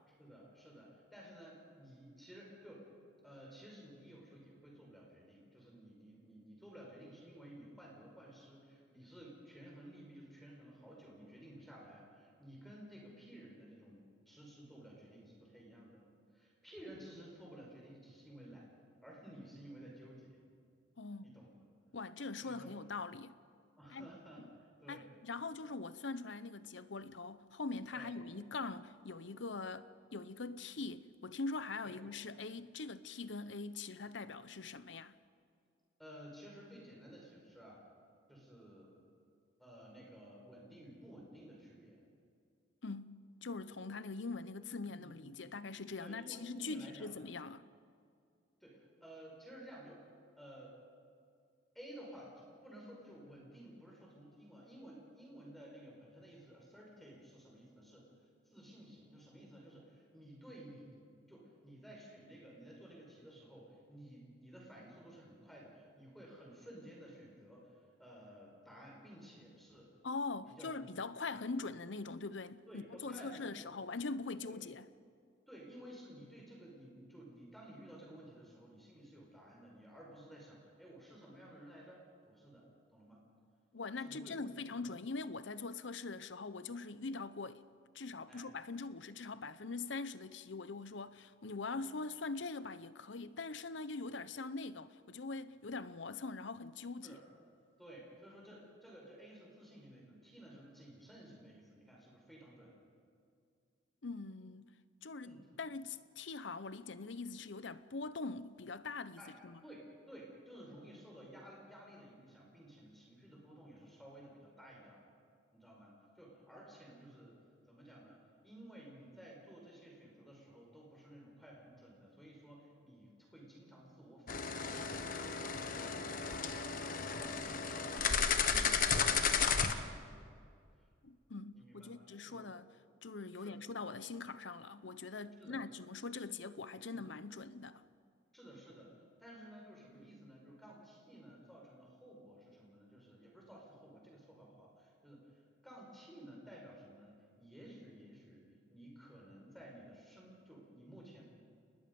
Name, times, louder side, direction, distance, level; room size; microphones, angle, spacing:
voice 1, 0.2-2.9 3.2-16.0 16.3-18.7 19.0-20.4 21.2-21.5 22.4-22.7 23.8-24.4 24.8-25.1 27.9-28.1 31.8-31.9 36.0-37.8 38.3-38.9 39.6-42.0 44.9-45.3 46.0-47.2 48.6-50.0 50.4-50.7 51.7-58.2 58.4-69.9 70.4-70.8 72.7-73.7 74.4-74.6 75.5-82.6 82.9-83.2 84.0-84.6 84.8-84.9 88.3-88.5 97.0-97.2 97.8-102.7 105.2-105.5 109.2-109.3 109.6-109.8 110.1-115.0 115.5-117.4 117.7-130.3 131.5-132.5 133.3-133.6 135.4-135.6 136.9-137.1 138.3-138.9 139.2-145.3 145.6-148.4 148.7-151.2, right 1 dB, ahead, 5.1 m, -55 dB
voice 2, 21.0-21.3 21.9-23.4 23.9-24.1 24.4-24.5 24.9-35.1 42.8-47.6 70.0-74.8 83.7-87.6 87.9-97.2 104.0-104.7 105.0-109.6 131.0-132.7 133.0-137.8, left 3 dB, 75° left, 0.8 m, -43 dB
sound 1, 124.3-129.7, left 6 dB, 50° left, 1.3 m, -33 dB
30.0 x 20.0 x 5.4 m
head